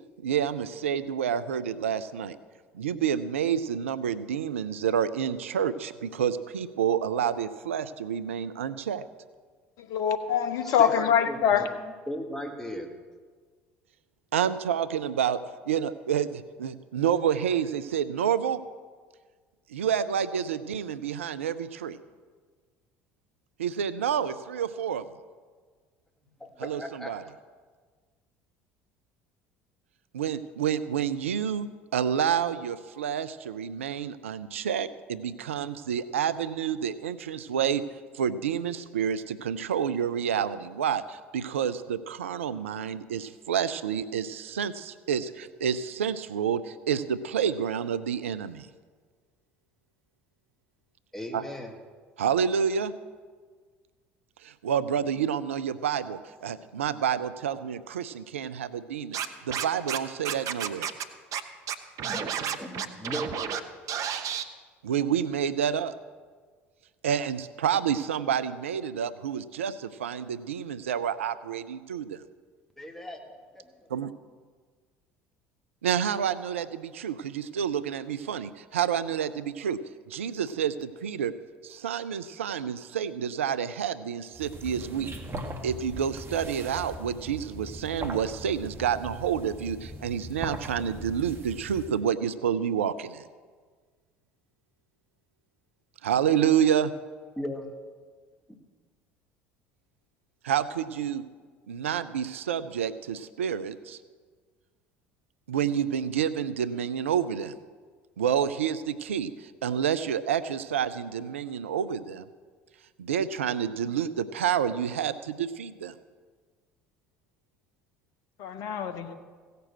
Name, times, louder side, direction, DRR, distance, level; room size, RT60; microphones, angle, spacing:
voice 1, 0.2-2.4 2.7-9.0 14.3-15.4 15.7-18.6 19.7-22.0 23.6-25.0 26.6-27.2 30.1-37.8 38.1-48.7 51.3-51.4 52.2-52.9 54.4-59.2 59.5-60.9 64.8-65.9 67.0-72.2 73.9-74.1 75.8-79.8 80.1-81.3 81.6-85.1 85.6-93.2 96.0-96.9 100.4-101.2 101.7-104.0 105.5-107.5 108.2-112.3 113.0-115.9, right 8 dB, 80° right, 14 dB, 0.5 m, -29 dB
voice 2, 9.9-11.6 118.4-119.1, left 8 dB, 60° left, 8 dB, 1.1 m, -24 dB
voice 3, 10.6-12.9 26.4-27.2 51.1-51.7 62.0-63.6 72.8-73.2 73.5-73.7 97.4-97.8 98.5-98.6, equal, 5° left, 3 dB, 1.9 m, -37 dB
Scratching (performance technique), 59.1-60.0 60.2-61.0 61.3-61.4 61.7-63.6 63.9-64.4, right 9 dB, 50° right, 0.9 m, -31 dB
sound 1, 84.3-92.0, right 1 dB, 35° right, 1.7 m, -40 dB
16.0 x 6.7 x 7.8 m, 1.5 s
figure-of-eight pair, 65°, 7 cm